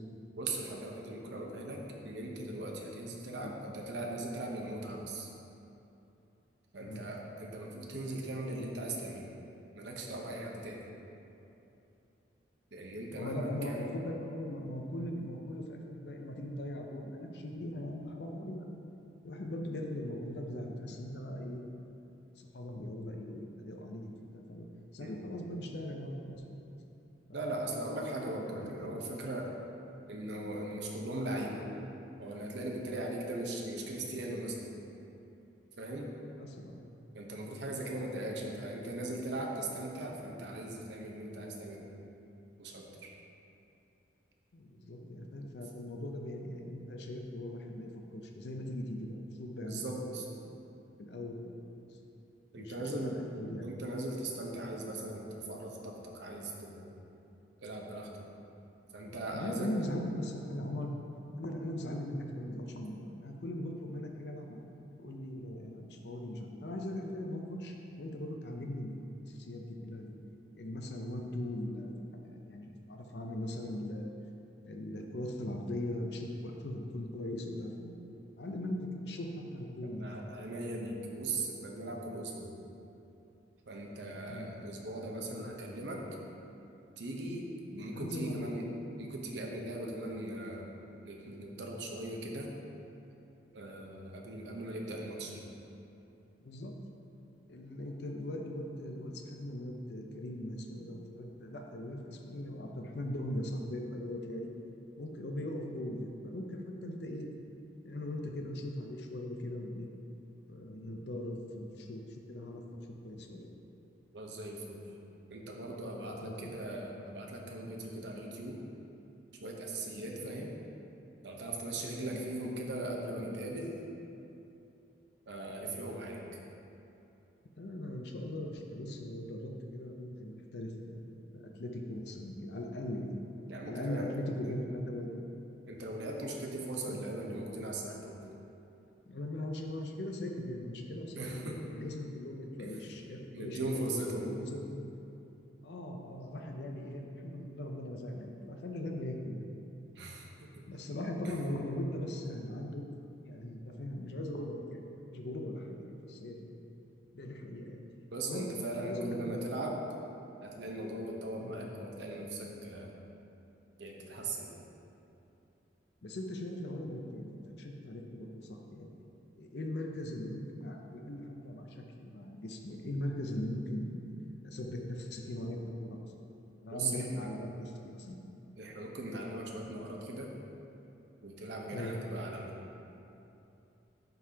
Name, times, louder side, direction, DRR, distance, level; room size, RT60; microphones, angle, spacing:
voice 1, 0.4-5.3 6.7-9.3 9.8-10.9 12.7-13.9 25.0-25.2 27.3-29.5 30.1-31.6 32.2-34.7 35.8-36.1 37.1-41.9 42.6-43.1 49.6-50.3 52.5-53.2 53.6-57.0 57.6-58.3 58.9-59.7 80.0-82.6 83.7-86.0 87.0-87.5 87.7-88.7 89.0-90.7 91.0-92.5 93.5-95.5 114.1-114.8 115.3-118.6 119.4-120.5 121.2-123.7 125.3-126.2 133.5-134.0 134.4-134.5 135.7-138.2 141.1-141.6 142.6-142.7 143.3-144.3 149.9-150.7 151.2-151.3 158.1-159.8 160.4-162.9 163.8-164.6 176.7-177.3 178.6-180.3 181.2-182.6, right 1 dB, 75° right, 0 dB, 0.8 m, -39 dB
voice 2, 13.1-18.6 19.2-21.6 22.4-24.7 24.9-26.8 27.3-27.5 28.5-29.0 36.3-36.8 37.7-37.9 44.5-50.0 50.4-50.5 51.0-51.9 52.6-53.6 59.3-60.9 61.4-64.6 65.0-70.2 70.6-74.1 74.6-78.0 78.4-80.1 84.3-84.5 87.9-88.7 96.4-96.7 97.5-104.5 105.0-107.3 107.8-109.9 110.5-112.6 113.0-113.5 116.2-116.5 122.1-122.2 127.6-133.1 133.6-135.2 136.9-137.0 139.1-144.8 145.6-149.5 150.7-152.9 153.2-154.8 155.1-156.6 157.1-157.8 158.3-158.5 158.9-159.5 161.4-161.6 166.0-168.9 169.4-174.1 174.4-176.1 176.6-178.2 181.7-181.9, left 1 dB, 65° left, 2 dB, 0.6 m, -40 dB
11.0 x 4.0 x 2.8 m, 2.8 s
head